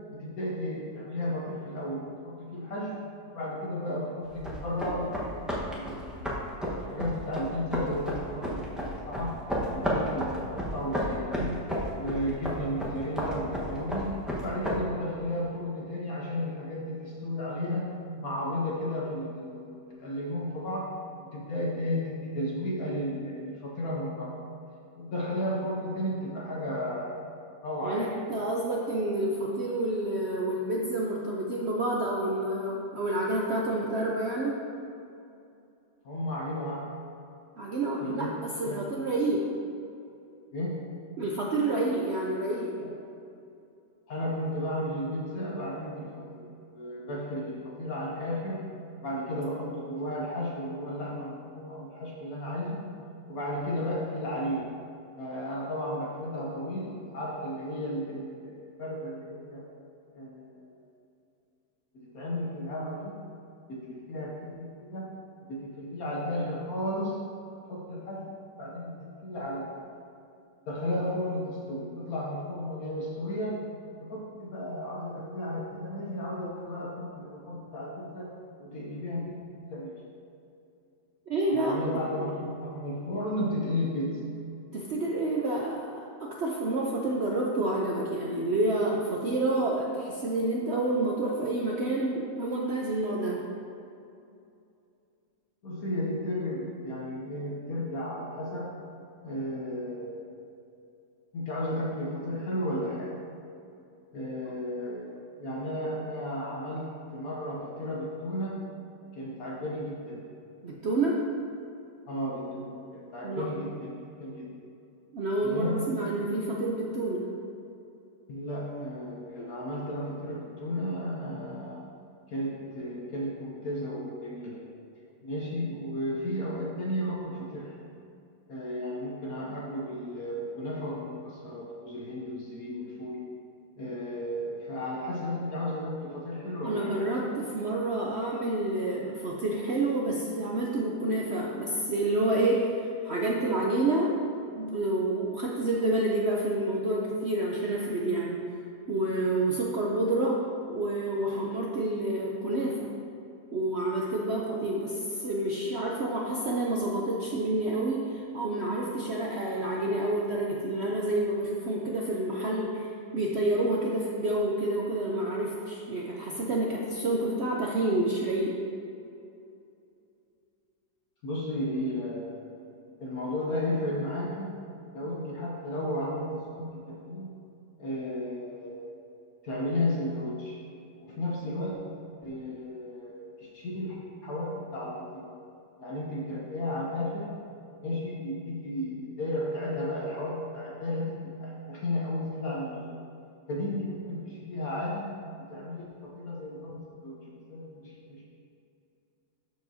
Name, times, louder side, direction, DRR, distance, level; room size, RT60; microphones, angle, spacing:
voice 1, 0.1-2.9 3.3-5.1 5.5-8.7 9.0-9.4 9.7-11.7 11.9-17.9 18.2-20.9 21.3-24.4 24.9-27.3 27.6-28.2 36.0-36.9 38.0-38.8 40.5-40.9 42.8-42.9 44.1-48.6 49.0-52.8 53.3-54.7 55.2-59.6 60.1-60.8 61.9-63.2 63.7-65.0 65.5-67.2 67.7-68.2 68.6-69.9 70.7-73.6 74.0-78.3 78.6-79.4 79.7-80.0 81.5-84.2 95.6-98.7 99.2-100.3 101.3-103.2 104.1-108.6 109.1-110.3 112.1-114.5 115.4-115.8 118.3-121.8 122.3-124.6 125.2-127.9 128.5-133.2 133.8-137.1 171.2-172.5 173.0-174.5 174.9-177.3 177.8-178.9 179.4-180.5 181.0-181.9 182.2-185.4 185.8-187.3 187.8-192.8 193.5-195.1 195.4-198.3, left 1 dB, 60° left, -4 dB, 1.2 m, -34 dB
sound 1, 4.2-14.8, equal, ahead, 0.8 m, -33 dB
voice 2, 27.8-34.6 37.6-39.5 41.2-42.8 81.3-81.7 84.7-93.4 110.6-111.2 113.2-113.4 115.1-117.3 136.6-142.7 143.0-144.2 144.5-148.4 148.9-150.4 150.7-152.9 153.5-162.9 163.1-168.5, right 2 dB, 70° right, -3 dB, 0.6 m, -29 dB
12.5 x 4.9 x 2.7 m, 2.6 s
omnidirectional pair, 1.9 m